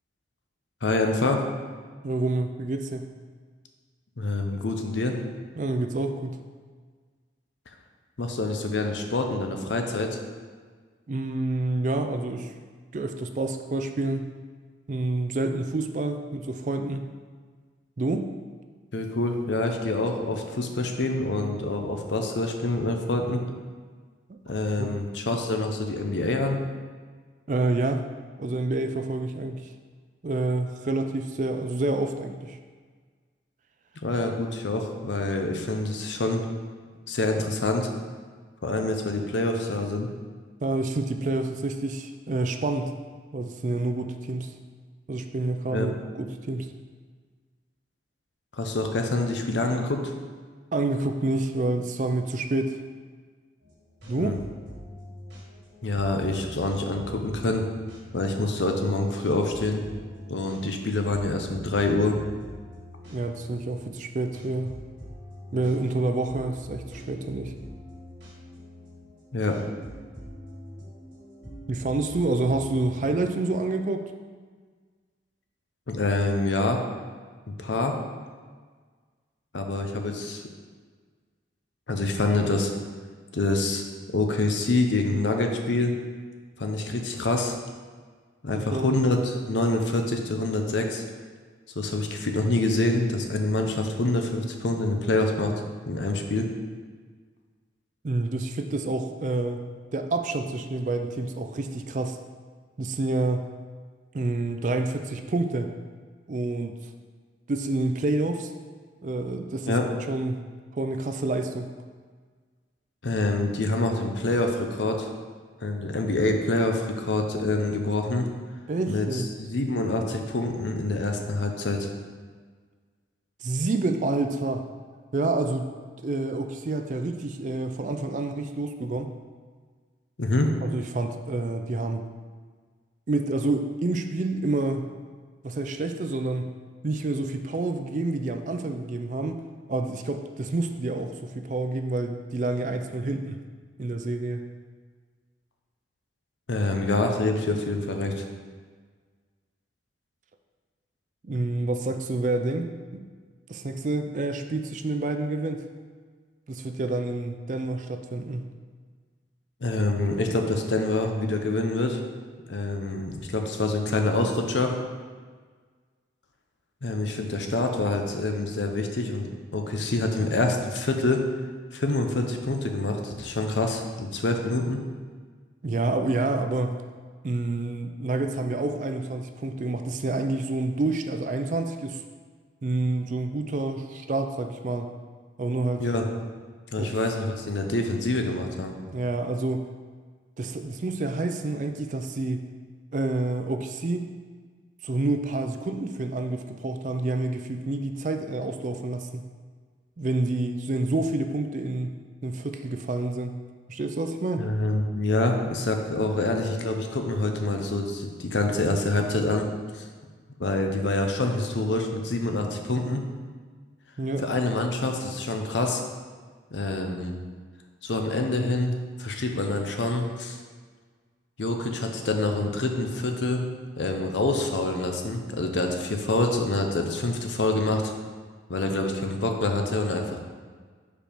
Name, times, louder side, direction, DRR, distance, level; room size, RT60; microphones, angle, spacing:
voice 1, 0.8-1.4 4.2-5.2 8.2-10.2 18.9-23.4 24.5-26.6 34.0-36.4 37.1-37.9 38.6-40.1 45.7-45.9 48.5-50.1 54.2-54.3 55.8-57.7 58.1-59.8 60.3-62.2 69.3-69.6 75.9-76.8 77.6-77.9 79.5-80.4 81.9-82.7 83.3-83.8 84.1-86.0 86.6-87.5 88.4-91.0 91.8-95.5 95.8-96.5 109.7-109.9 113.0-115.1 115.6-118.3 118.9-121.9 130.2-130.5 146.5-148.3 159.6-162.0 162.5-164.8 166.8-171.2 171.7-174.8 185.8-186.1 186.7-188.7 204.4-209.5 209.7-209.8 210.4-213.0 214.2-215.8 216.5-217.1 217.8-220.4 221.4-223.4 223.8-227.9 228.5-230.2, left 2 dB, 80° left, 4 dB, 0.7 m, -26 dB
voice 2, 2.0-3.1 5.6-6.4 11.1-12.5 12.9-14.3 14.9-17.1 18.0-18.3 24.3-24.4 24.8-24.9 27.5-28.1 28.4-29.7 30.2-32.6 40.6-43.0 43.3-44.5 45.1-46.7 50.7-52.8 54.1-54.4 63.1-64.8 65.5-67.5 71.7-74.1 88.5-88.9 98.0-99.6 99.9-102.2 102.8-103.5 104.1-105.7 106.3-106.8 107.5-108.5 109.0-110.4 110.7-111.7 118.7-119.3 123.4-124.7 125.1-125.7 126.0-129.1 130.6-132.0 133.1-134.9 135.4-136.6 136.8-139.4 139.7-143.4 143.8-144.4 151.2-152.7 153.5-155.6 156.5-158.5 175.6-176.8 177.2-182.0 182.6-184.9 185.4-185.8 186.8-187.0 188.9-189.7 190.4-192.5 192.9-194.1 194.8-199.3 200.0-203.4 203.7-204.5 214.0-214.3, right 2 dB, 45° right, 6 dB, 0.4 m, -28 dB
sound 1, 53.6-73.3, equal, 75° right, 1.9 m, -44 dB
5.0 x 4.5 x 5.1 m, 1.5 s
head